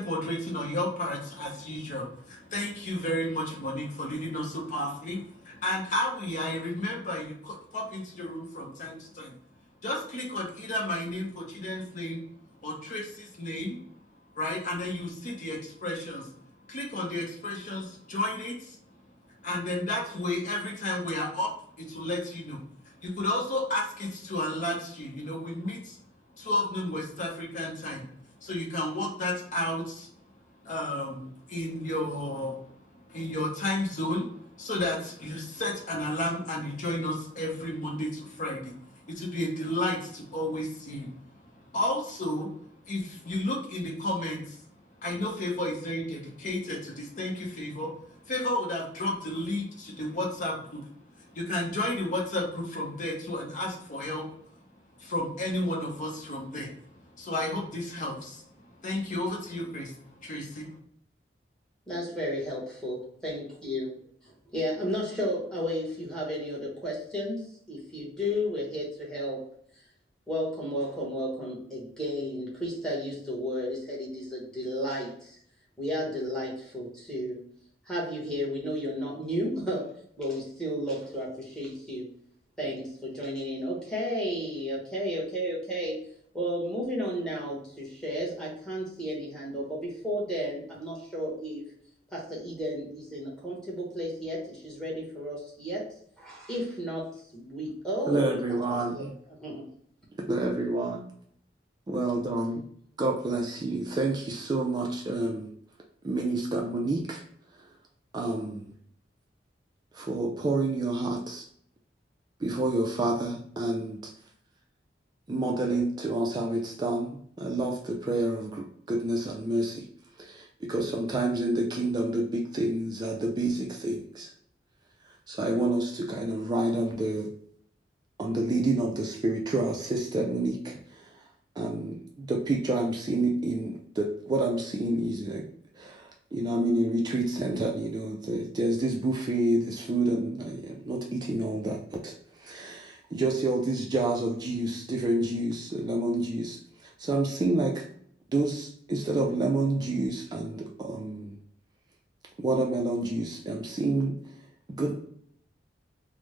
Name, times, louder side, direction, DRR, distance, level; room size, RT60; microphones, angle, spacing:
voice 1, 0.0-9.3 9.8-12.2 12.6-13.8 14.3-16.3 16.7-18.8 19.4-21.5 21.8-26.0 26.4-28.1 28.4-30.1 30.6-42.5 42.9-44.6 45.0-50.9 51.2-54.3 55.0-56.7 57.2-58.5 58.8-60.7, left 1 dB, 45° left, 0 dB, 0.7 m, -32 dB
voice 2, 61.9-63.9 64.5-67.4 67.7-69.4 70.3-75.4 75.8-77.4 77.9-82.1 82.6-86.0 86.3-91.7 92.1-95.9 96.2-98.4 98.7-99.1 99.4-99.7, equal, 5° left, -6 dB, 1.1 m, -33 dB
voice 3, 98.1-99.1 100.2-101.1 101.9-102.6 103.0-105.5 106.0-107.2 108.1-108.7 109.9-111.4 112.4-114.1 115.3-119.9 120.2-124.3 125.3-127.3 128.2-131.3 131.6-135.5 135.8-147.9 148.3-151.4 152.4-154.2 154.7-154.9, right 2 dB, 25° right, 1 dB, 0.3 m, -29 dB
3.4 x 2.0 x 3.0 m, 0.63 s
head